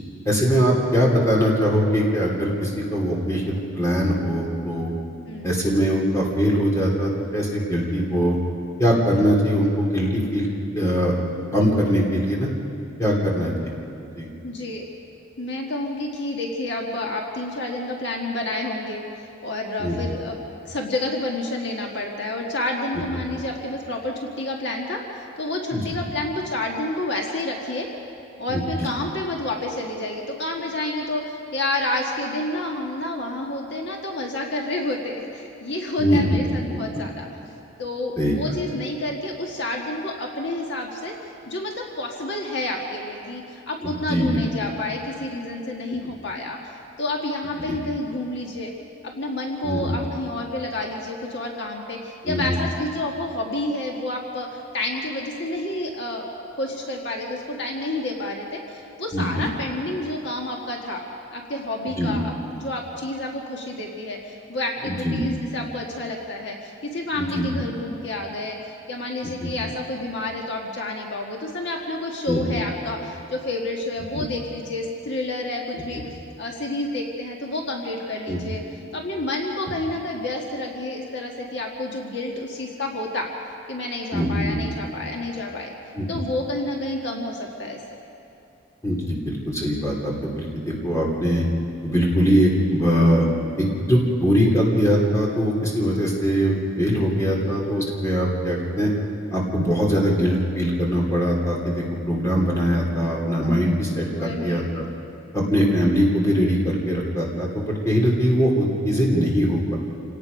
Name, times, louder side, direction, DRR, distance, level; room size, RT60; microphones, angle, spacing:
voice 1, 0.2-4.9 5.4-8.4 8.8-10.5 10.7-11.1 11.5-12.5 13.0-13.7 14.2-14.3 19.8-20.0 23.1-23.2 25.7-25.8 28.5-28.9 36.0-36.6 38.2-38.4 43.8-44.4 47.7-47.8 49.6-50.0 52.2-52.6 59.1-59.5 62.0-62.1 64.8-65.2 67.1-67.5 69.2-69.5 72.3-72.4 74.1-74.2 75.7-75.8 78.3-78.4 84.1-84.6 85.9-86.1 88.8-91.4 91.8-93.2 93.6-98.9 99.3-104.8 105.3-109.8, equal, 15° left, -2 dB, 2.9 m, -22 dB
voice 2, 14.4-14.8 15.4-19.0 19.4-20.4 20.6-27.9 28.4-37.3 37.8-41.1 41.5-48.7 49.0-56.3 56.6-61.0 61.3-76.0 76.4-78.6 78.9-83.3 83.7-85.7 86.1-87.8 97.3-97.6 104.1-104.8, left 2 dB, 55° left, 0 dB, 1.7 m, -29 dB
28.0 x 18.0 x 5.2 m, 2.7 s
head